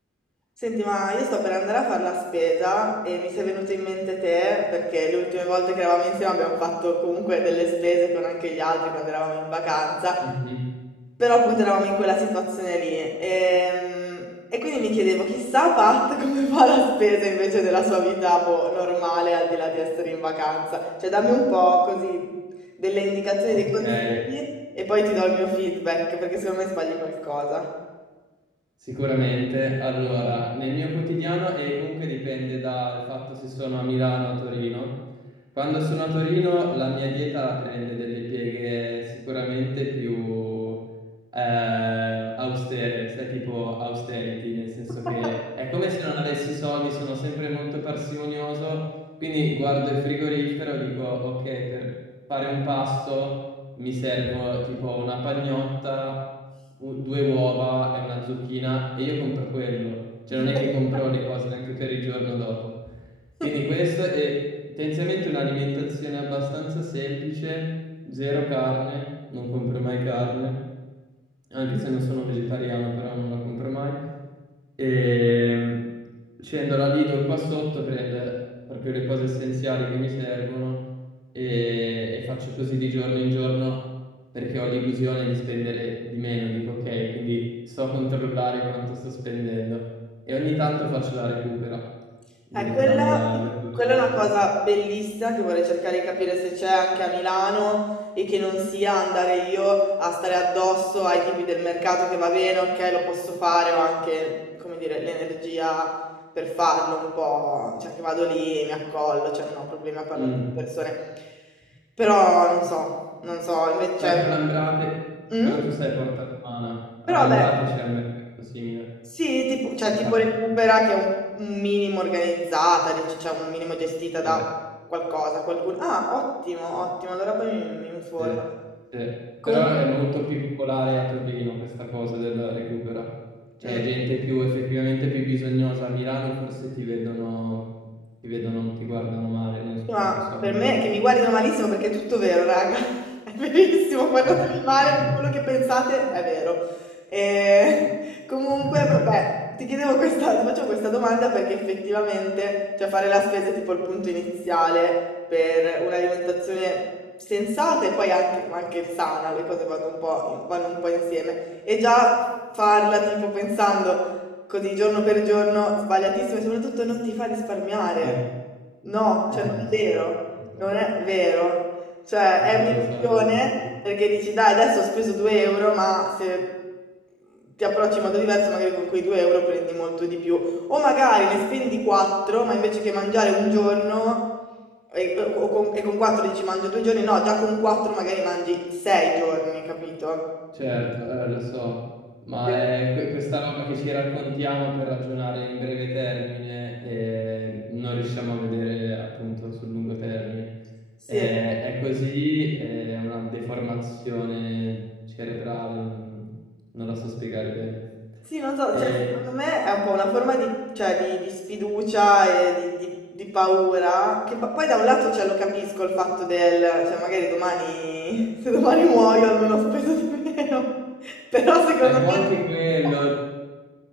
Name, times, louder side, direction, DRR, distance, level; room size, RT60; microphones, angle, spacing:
voice 1, 0.6-10.2 11.2-14.2 14.5-22.3 22.8-23.9 24.2-24.4 24.7-27.7 45.1-45.3 60.3-60.5 63.4-63.5 92.5-93.2 93.8-97.8 98.2-105.9 106.4-110.3 110.6-110.9 112.0-112.9 113.2-114.2 115.3-115.6 117.1-117.5 119.1-124.4 124.9-128.4 129.4-129.6 133.6-133.8 139.9-143.0 143.3-146.6 147.1-149.2 149.5-155.0 155.3-156.8 157.3-161.3 161.7-162.2 162.6-164.0 164.5-168.1 168.8-170.2 170.5-171.6 172.1-172.7 173.0-173.6 173.8-176.4 177.6-180.4 180.7-184.2 184.9-188.6 188.8-190.2 192.5-192.6 201.1-201.3 208.3-209.0 209.2-210.5 210.8-220.6 221.0-222.2, equal, 5° left, 0 dB, 4.6 m, -22 dB
voice 2, 10.2-10.7 23.5-24.2 28.8-35.0 35.6-40.8 41.3-48.9 49.2-51.9 52.3-53.5 53.8-56.3 56.8-62.8 63.4-64.3 64.7-67.7 68.1-70.6 71.5-74.0 74.8-75.9 76.4-80.8 81.3-83.9 84.3-89.9 90.3-91.9 92.5-94.1 110.1-110.6 114.0-115.0 115.4-118.1 118.4-118.9 120.0-120.1 124.2-124.4 128.2-128.4 128.9-129.2 129.5-133.1 133.6-137.7 138.2-140.9 144.2-145.2 148.6-149.0 168.0-168.2 169.3-169.7 170.5-170.7 172.4-173.7 190.5-191.9 192.2-200.5 201.1-204.9 205.2-206.3 206.7-207.8 208.7-209.2 221.8-223.1, equal, 20° right, -1 dB, 4.9 m, -26 dB
22.0 x 19.0 x 7.1 m, 1.2 s
head